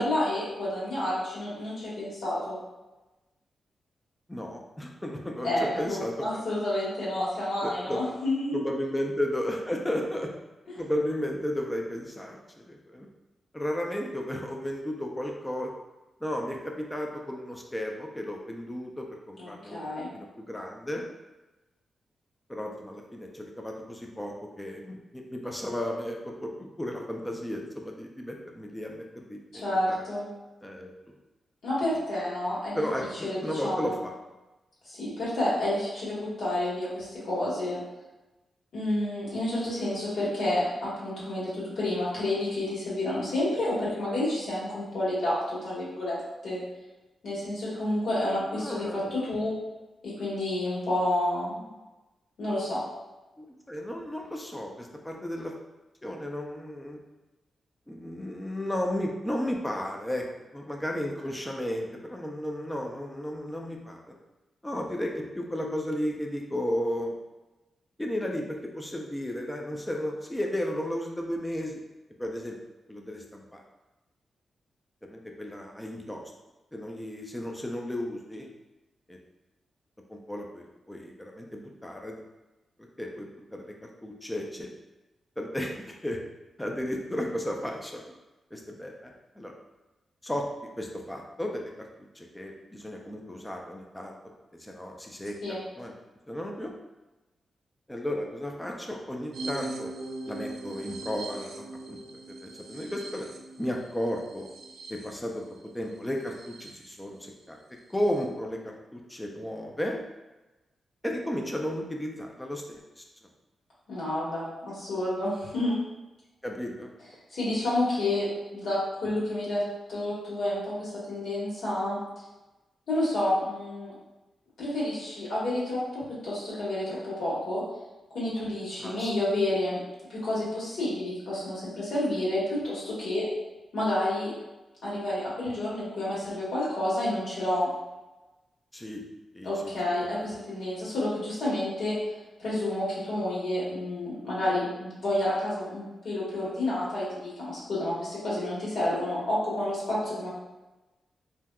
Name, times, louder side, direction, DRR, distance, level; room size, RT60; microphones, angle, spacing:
voice 1, 0.0-2.6 5.4-8.6 19.4-20.1 29.5-30.3 31.6-32.8 33.2-33.4 33.6-34.0 34.8-37.8 38.7-45.3 45.6-46.6 47.2-49.5 50.0-51.5 52.4-52.8 95.4-95.6 113.9-115.8 117.3-119.6 119.9-122.0 122.9-123.9 124.6-127.6 128.1-129.8 130.1-133.2 133.7-134.3 134.8-137.7 139.4-142.0 142.4-150.3, left 1 dB, 70° left, -8 dB, 1.5 m, -29 dB
voice 2, 4.3-6.4 7.6-8.0 8.5-10.3 10.7-12.4 12.7-13.1 13.5-15.7 16.2-21.0 22.5-30.0 30.6-31.1 32.7-34.1 48.4-49.2 51.6-51.7 53.4-55.5 56.0-57.0 57.9-60.2 60.5-64.2 64.6-67.1 68.0-71.8 72.2-72.6 72.9-73.6 75.0-76.2 76.7-78.5 79.1-79.2 80.1-82.2 83.0-84.7 85.4-86.2 86.6-88.0 88.5-89.5 90.2-90.4 90.8-91.7 92.2-94.1 94.6-95.9 96.3-96.7 97.9-99.9 100.3-102.0 102.4-103.3 103.6-104.5 104.9-105.4 105.7-107.6 107.9-110.0 111.0-113.0 116.4-116.9 128.8-129.1 138.7-139.0 139.3-139.5 140.0-140.1, left 1 dB, 10° left, 1 dB, 0.4 m, -34 dB
sound 1, 99.3-107.0 107.4-107.5 107.8-108.3, right 2 dB, 85° right, 0.4 m, -41 dB
3.4 x 2.7 x 2.2 m, 1.1 s
wide cardioid pair, 140°, 0 cm